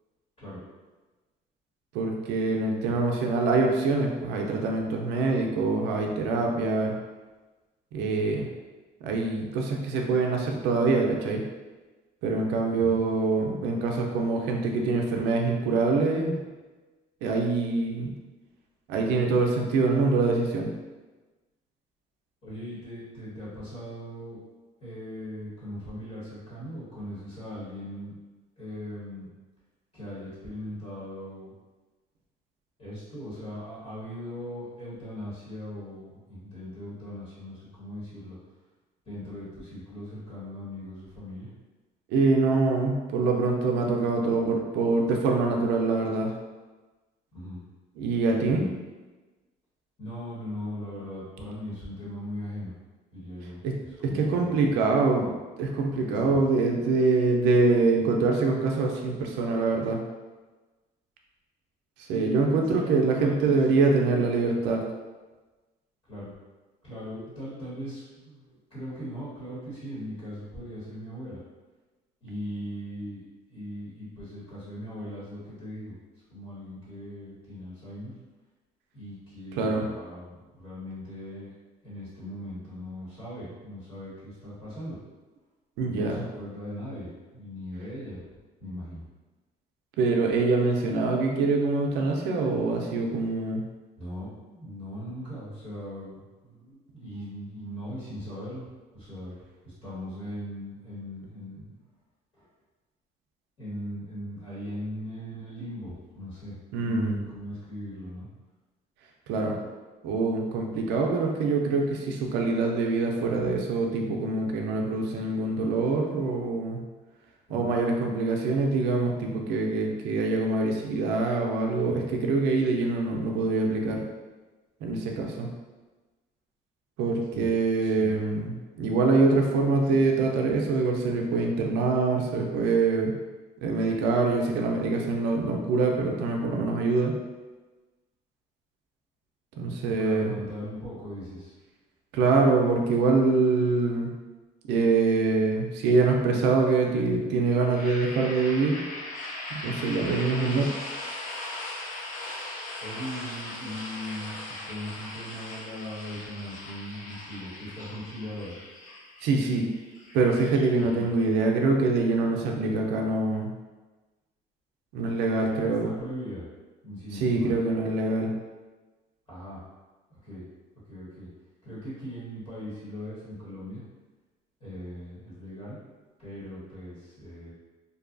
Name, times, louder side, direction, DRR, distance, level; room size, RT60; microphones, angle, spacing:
voice 1, 1.9-6.9 7.9-8.5 9.0-11.4 12.2-16.4 17.2-18.1 18.9-20.7 42.1-46.3 48.0-48.6 53.6-55.3 55.6-60.0 62.0-64.8 79.6-79.8 85.8-86.2 90.0-93.6 106.7-107.2 109.3-109.6 110.0-116.8 117.5-124.0 124.8-125.5 127.0-133.1 133.6-137.2 139.6-140.3 142.1-144.1 144.7-148.8 149.5-150.7 159.2-159.7 160.1-163.5 164.9-165.9 167.1-168.3, right 3 dB, 90° right, 1 dB, 0.4 m, -24 dB
voice 2, 22.4-24.4 24.8-28.1 28.6-29.3 29.9-31.5 32.8-38.4 39.0-41.5 47.3-47.6 48.4-48.7 50.0-52.7 53.1-54.7 56.2-56.4 62.1-63.6 66.1-66.3 66.8-71.4 72.2-73.2 73.5-76.0 76.3-78.1 78.9-81.5 81.8-85.0 85.8-89.0 94.0-98.7 98.9-101.7 102.3-102.4 103.6-106.6 106.8-108.3 117.5-117.7 127.3-127.5 127.8-128.1 139.9-141.5 152.8-154.3 154.6-158.6 160.8-161.0 165.4-166.5 166.8-167.5 169.3-169.6 170.1-170.5 170.9-171.3 171.6-173.8 174.6-175.8 176.2-177.5, equal, 35° left, -10 dB, 1.2 m, -39 dB
sound 1, 147.5-161.3, left 2 dB, 50° left, 0.5 m, -39 dB
2.7 x 2.3 x 2.4 m, 1.2 s
cardioid pair, 110°, 17 cm